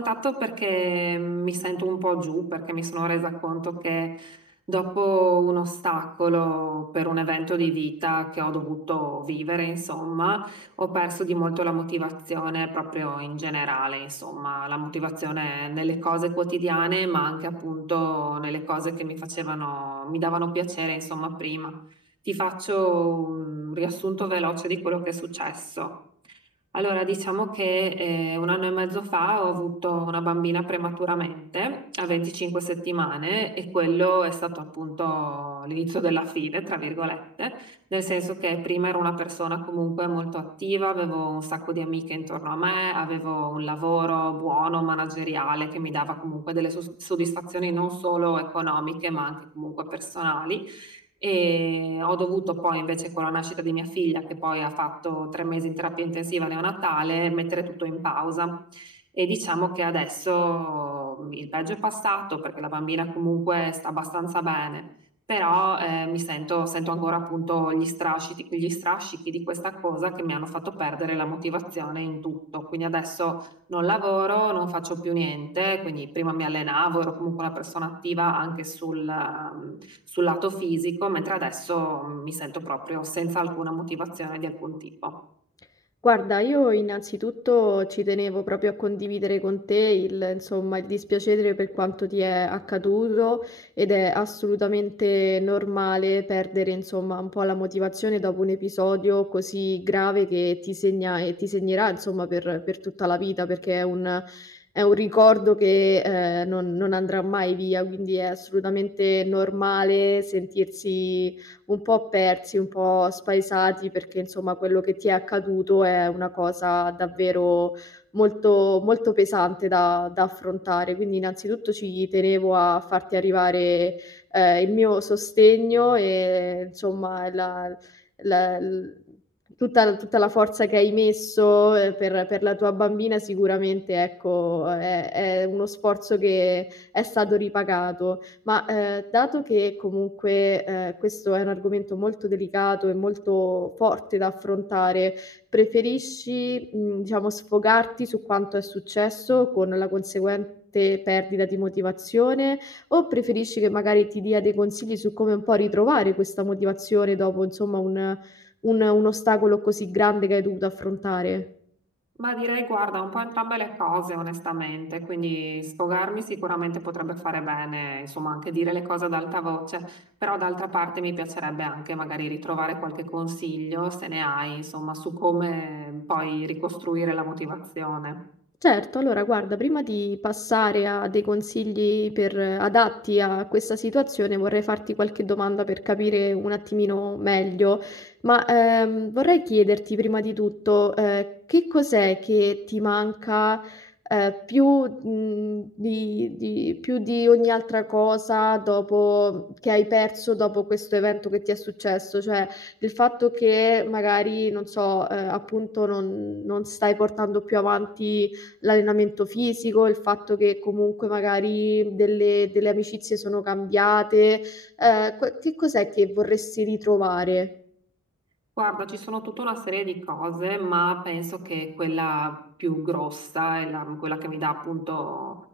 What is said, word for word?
Tanto perché mi sento un po' giù, perché mi sono resa conto che dopo un ostacolo per un evento di vita che ho dovuto vivere, insomma, ho perso di molto la motivazione proprio in generale, insomma, la motivazione nelle cose quotidiane, ma anche appunto nelle cose che mi facevano, mi davano piacere, insomma, prima. Ti faccio un riassunto veloce di quello che è successo. Allora, diciamo che, ehm, un anno e mezzo fa ho avuto una bambina prematuramente, a venticinque settimane, e quello è stato appunto "l'inizio della fine", tra virgolette, nel senso che prima ero una persona comunque molto attiva, avevo un sacco di amiche intorno a me, avevo un lavoro buono, manageriale, che mi dava comunque delle sos soddisfazioni non solo economiche, ma anche comunque personali. E ho dovuto poi invece con la nascita di mia figlia, che poi ha fatto tre mesi in terapia intensiva neonatale, mettere tutto in pausa. E diciamo che adesso il peggio è passato perché la bambina comunque sta abbastanza bene, però eh, mi sento, sento ancora appunto gli strascichi, gli strascichi di questa cosa che mi hanno fatto perdere la motivazione in tutto. Quindi adesso non lavoro, non faccio più niente, quindi prima mi allenavo, ero comunque una persona attiva anche sul, ehm, sul lato fisico, mentre adesso mi sento proprio senza alcuna motivazione di alcun tipo. Guarda, io innanzitutto ci tenevo proprio a condividere con te il, insomma, il dispiacere per quanto ti è accaduto ed è assolutamente normale perdere, insomma, un po' la motivazione dopo un episodio così grave che ti segna e ti segnerà, insomma, per, per tutta la vita, perché è un, è un ricordo che eh, non, non andrà mai via, quindi è assolutamente normale sentirsi un po' persi, un po' spaesati perché insomma quello che ti è accaduto è una cosa davvero molto, molto pesante da, da affrontare. Quindi innanzitutto ci tenevo a farti arrivare eh, il mio sostegno e insomma la, la- l- tutta, tutta la forza che hai messo eh, per, per la tua bambina sicuramente ecco, è, è uno sforzo che è stato ripagato. Ma, ehm, dato che comunque, ehm, questo è un argomento molto delicato e molto forte da affrontare, preferisci, mhmm, diciamo sfogarti su quanto è successo con la conseguente perdita di motivazione, o preferisci che magari ti dia dei consigli su come un po' ritrovare questa motivazione dopo insomma un un un ostacolo così grande che hai dovuto affrontare? Ma direi, guarda, un po' entrambe le cose, onestamente, quindi sfogarmi sicuramente potrebbe fare bene, insomma, anche dire le cose ad alta voce, però d'altra parte mi piacerebbe anche magari ritrovare qualche consiglio, se ne hai, insomma, su come poi ricostruire la motivazione. Certo, allora guarda, prima di passare a dei consigli per adatti a questa situazione, vorrei farti qualche domanda per capire un attimino meglio, ma ehm, vorrei chiederti prima di tutto eh, che cos'è che ti manca eh, più, mh, di, di- più di ogni altra cosa dopo, che hai perso dopo questo evento che ti è successo? Cioè il fatto che magari, non so, eh, appunto non non stai portando più avanti l'allenamento fisico, il fatto che comunque magari delle delle amicizie sono cambiate, ehm, que che cos'è che vorresti ritrovare? Guarda, ci sono tutta una serie di cose, ma penso che quella più grossa e la- quella che mi dà appunto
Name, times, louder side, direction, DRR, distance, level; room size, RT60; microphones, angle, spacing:
voice 1, 0.0-4.4 4.7-21.7 22.2-25.9 26.7-64.8 65.3-70.5 70.8-85.1 162.2-178.2 218.6-225.3, right 2 dB, 25° right, 4 dB, 1.7 m, -27 dB
voice 2, 86.0-127.8 128.2-128.9 129.6-150.5 150.7-158.2 158.6-161.4 178.6-217.5, left 2 dB, 15° left, 9 dB, 0.5 m, -23 dB
18.0 x 12.5 x 5.1 m, 0.63 s
head